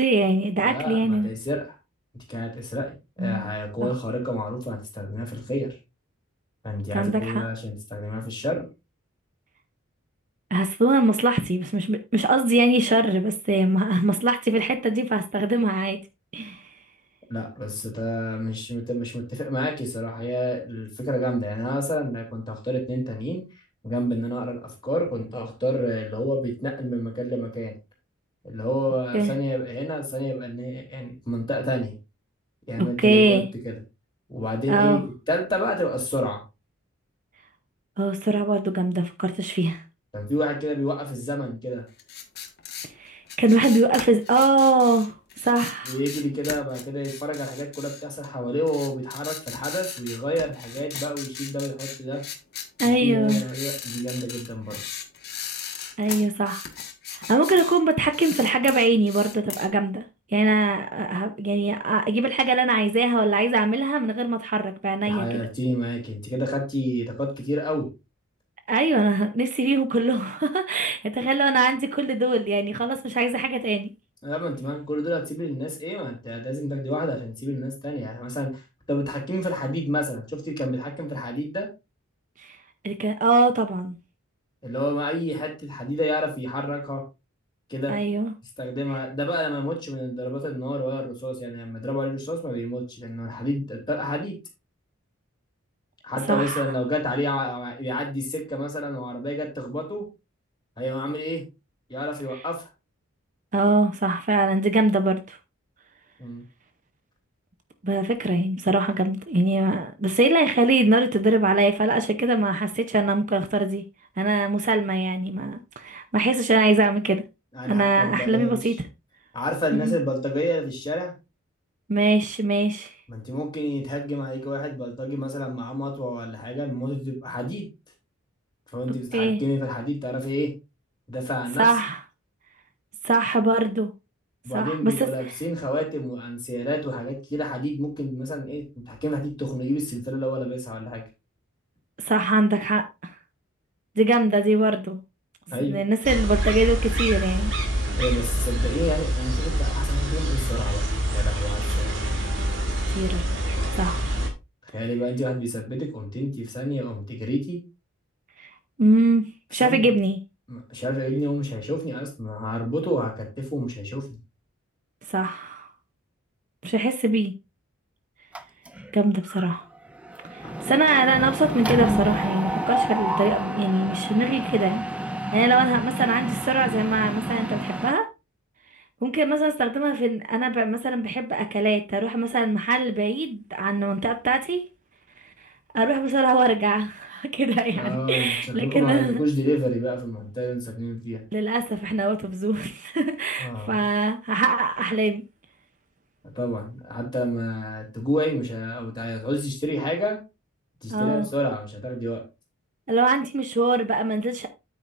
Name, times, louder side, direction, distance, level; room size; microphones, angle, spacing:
voice 1, 0.0-1.3 3.2-3.5 3.8-3.9 6.9-7.5 10.5-16.0 16.3-16.6 29.1-29.3 32.8-33.5 34.7-35.0 38.0-39.8 43.0-45.1 45.4-46.0 52.8-53.4 56.0-56.7 57.1-60.0 60.3-65.3 68.7-73.9 82.4-82.6 82.8-83.9 87.9-88.3 96.3-96.6 103.5-105.4 107.8-113.8 114.2-117.2 117.6-118.7 119.7-120.0 121.9-122.9 129.1-129.4 131.6-132.0 133.0-133.9 134.5-135.1 142.0-143.1 144.0-145.0 145.6-147.5 152.7-153.2 153.8-154.0 158.4-158.5 158.8-159.2 159.5-160.2 165.1-165.7 166.6-167.3 168.9-169.6 170.3-174.8 175.3-178.0 179.0-184.6 185.7-189.2 191.3-195.2 200.9-201.3 202.9-204.5, right 2 dB, 35° right, 0.7 m, -22 dB
voice 2, 0.6-1.7 2.3-5.7 6.6-8.6 17.3-23.4 23.8-27.7 28.4-31.9 32.7-33.8 34.3-36.4 40.1-41.9 45.8-52.2 52.8-54.8 65.1-67.9 74.2-78.6 78.9-81.7 84.6-87.0 87.7-88.0 88.6-94.3 96.0-100.0 100.8-101.4 101.9-102.7 106.2-106.4 117.5-118.6 119.3-121.1 123.1-127.7 128.7-130.5 131.1-131.7 134.4-141.0 145.5-145.8 148.0-150.8 151.1-152.0 154.7-157.6 159.5-159.9 160.5-164.2 170.4-170.5 187.7-191.2 193.4-193.8 196.2-200.2 200.8-202.2, equal, 20° left, 2.9 m, -29 dB
sound 1, 42.0-48.3 48.7-57.8 58.1-59.7, left 8 dB, 50° left, 1.6 m, -37 dB
sound 2, 146.0-154.3, right 1 dB, 60° right, 2.5 m, -25 dB
Mechanisms, 168.3-168.9 169.3-169.5 169.7-177.9, right 1 dB, 5° right, 0.4 m, -29 dB
9.3 x 8.7 x 2.6 m
head